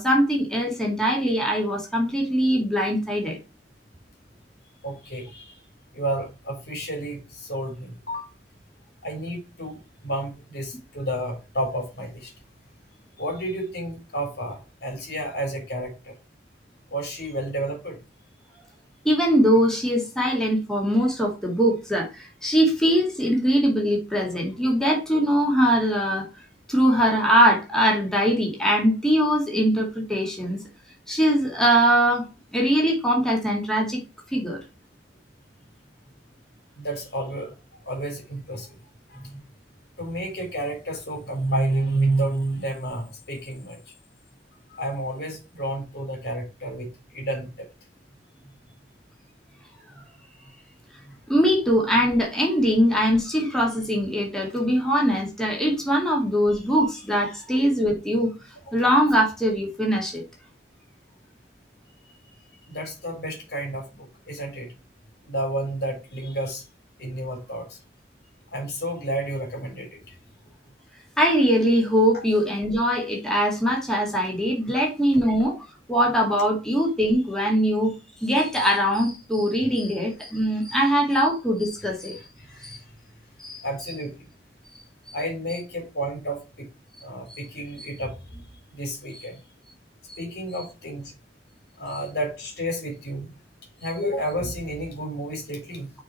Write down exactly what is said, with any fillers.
something else entirely. I was completely blindsided. Okay, you are officially sold me. I need to bump this to the top of my list. What did you think of uh, Alcia as a character? Was she well developed? Even though she is silent for most of the books, uh, she feels incredibly present. You get to know her uh, through her art, her diary, and Theo's interpretations. She's uh, a really complex and tragic figure. That's always, always impressive. To make a character so compelling without them uh, speaking much. I am always drawn to the character with hidden depth. Me too, and the ending, I am still processing it. Uh, to be honest, uh, it's one of those books that stays with you long after you finish it. That's the best kind of book, isn't it? The one that lingers in your thoughts. I'm so glad you recommended it. I really hope you enjoy it as much as I did. Let me know what about you think when you get around to reading it. Mm, I had loved to discuss it. Absolutely. I'll make a point of pick, uh, picking it up this weekend. Speaking of things uh, that stays with you, have you ever seen any good movies lately?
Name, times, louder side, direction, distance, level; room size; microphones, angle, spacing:
voice 1, 0.0-3.4 19.0-26.3 26.7-30.6 31.1-32.3 32.5-34.0 34.3-34.6 51.3-58.3 58.7-60.2 71.2-75.6 75.9-77.9 78.2-82.2 82.6-82.8 83.4-83.6 85.1-85.2 87.3-87.4 90.1-90.2, equal, 5° left, 2.1 m, -22 dB
voice 2, 4.8-5.6 5.9-8.3 9.0-12.3 13.2-16.2 16.9-18.0 36.8-38.7 39.1-39.3 40.0-43.8 44.7-47.7 62.7-64.7 65.2-66.7 67.0-67.8 68.5-70.1 72.1-72.2 74.7-74.9 82.2-82.8 83.6-84.1 85.1-86.7 87.0-89.4 90.2-91.1 91.8-93.3 93.8-95.9, right 1 dB, 65° left, 3.7 m, -30 dB
6.6 x 4.7 x 4.3 m
head